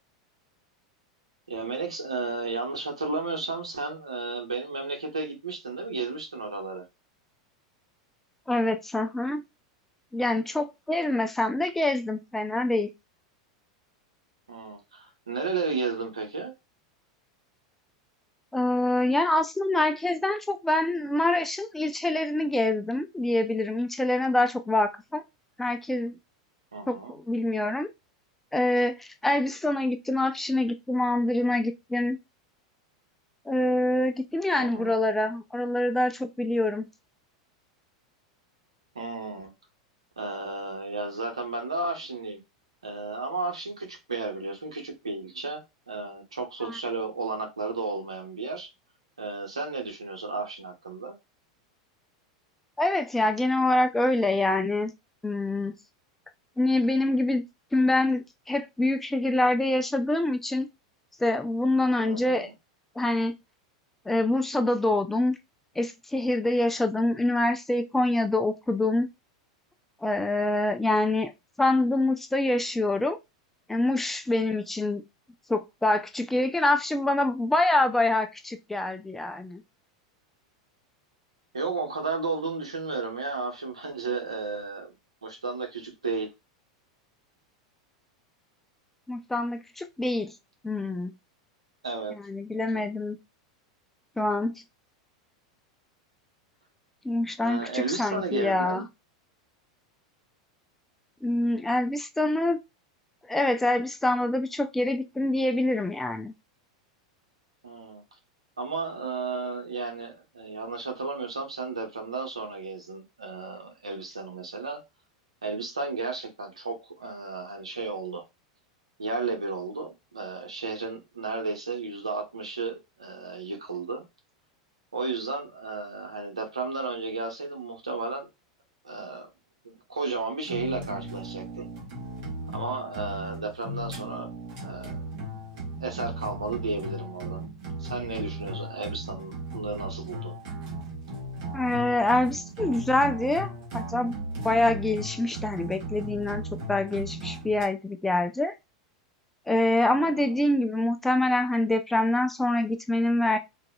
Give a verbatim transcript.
Ya Melek, e, yanlış hatırlamıyorsam sen e, benim memlekete gitmiştin değil mi? Gezmiştin oraları. Evet. Hı hı. Yani çok gezmesem de gezdim. Fena değil. Hmm. Nereleri gezdin peki? Ee, Yani aslında merkezden çok ben Maraş'ın ilçelerini gezdim diyebilirim. İlçelerine daha çok vakıfım. Merkez Hı hı. çok bilmiyorum. Ee, Elbistan'a gittim, Afşin'e gittim, Andırın'a gittim. Ee, gittim Hı yani hı. buralara. Oraları daha çok biliyorum. Hmm. E, Ya zaten ben de Afşinliyim. E, ama Afşin küçük bir yer biliyorsun. Küçük bir ilçe. E, çok sosyal olanakları da olmayan bir yer. E, sen ne düşünüyorsun Afşin hakkında? Evet ya genel olarak öyle yani. Hmm. Hani benim gibi şimdi ben hep büyük şehirlerde yaşadığım için işte bundan Hı önce hı. hani e, Bursa'da doğdum. Eskişehir'de yaşadım. Üniversiteyi Konya'da okudum. Ee, Yani şu anda Muş'ta yaşıyorum. E, Muş benim için çok daha küçük gelirken Afşin bana baya baya küçük geldi yani. Yok, o kadar da olduğunu düşünmüyorum ya. Afşin bence e, Muş'tan da küçük değil. Muş'tan da küçük değil. Hmm. Evet. Yani bilemedim şu an. E, Muş'tan küçük Elbistan'ı sanki ya. gezdin. Hmm, Elbistan'ı evet Elbistan'da da birçok yere gittim diyebilirim yani. Hmm. Ama e, yani e, yanlış hatırlamıyorsam sen depremden sonra gezdin e, Elbistan'ı mesela. Elbistan gerçekten çok e, hani şey oldu. Yerle bir oldu. E, şehrin neredeyse yüzde altmışı e, yıkıldı. O yüzden e, hani depremden önce gelseydin muhtemelen e, kocaman bir şehirle karşılaşacaktın. Ama e, depremden sonra e, eser kalmadı diyebilirim orada. Sen ne düşünüyorsun? Elbistan'ı nasıl buldun? Ee, Elbistan güzeldi. Hatta bayağı gelişmişti. Hani beklediğimden çok daha gelişmiş bir yer gibi geldi. Ee, ama dediğin gibi muhtemelen hani depremden sonra gitmenin verdiği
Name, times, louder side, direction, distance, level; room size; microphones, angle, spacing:
voice 1, 1.5-6.8 14.5-16.5 26.7-27.2 34.6-35.0 38.9-39.5 40.2-42.4 42.8-45.6 45.9-48.7 49.2-51.1 62.0-62.5 81.5-84.9 85.2-86.3 91.8-92.2 92.7-92.8 97.4-98.9 107.6-108.0 108.6-114.8 115.4-118.2 119.0-124.0 124.9-128.3 128.8-129.3 129.6-131.7 132.5-134.3 134.6-134.9 135.8-137.4 137.8-140.3 150.0-150.3, right 3 dB, 90° right, 1.1 m, -33 dB
voice 2, 8.5-9.4 10.1-12.9 18.5-25.2 25.6-26.1 26.9-27.9 28.5-32.2 33.5-36.9 46.6-46.8 52.8-54.9 55.2-55.7 56.6-57.4 57.7-60.7 61.2-62.5 63.0-63.3 64.1-65.4 65.8-69.1 70.0-71.3 71.6-73.2 73.7-75.0 75.5-79.6 89.1-90.3 90.6-91.1 92.3-93.2 94.2-94.5 97.0-98.9 101.2-102.6 103.3-106.3 141.5-144.2 144.4-148.5 149.5-153.4, left 1 dB, 5° left, 0.5 m, -25 dB
sound 1, 130.4-147.6, right 2 dB, 55° right, 1.7 m, -37 dB
4.0 x 2.7 x 2.3 m
hypercardioid pair, 95°, 3 cm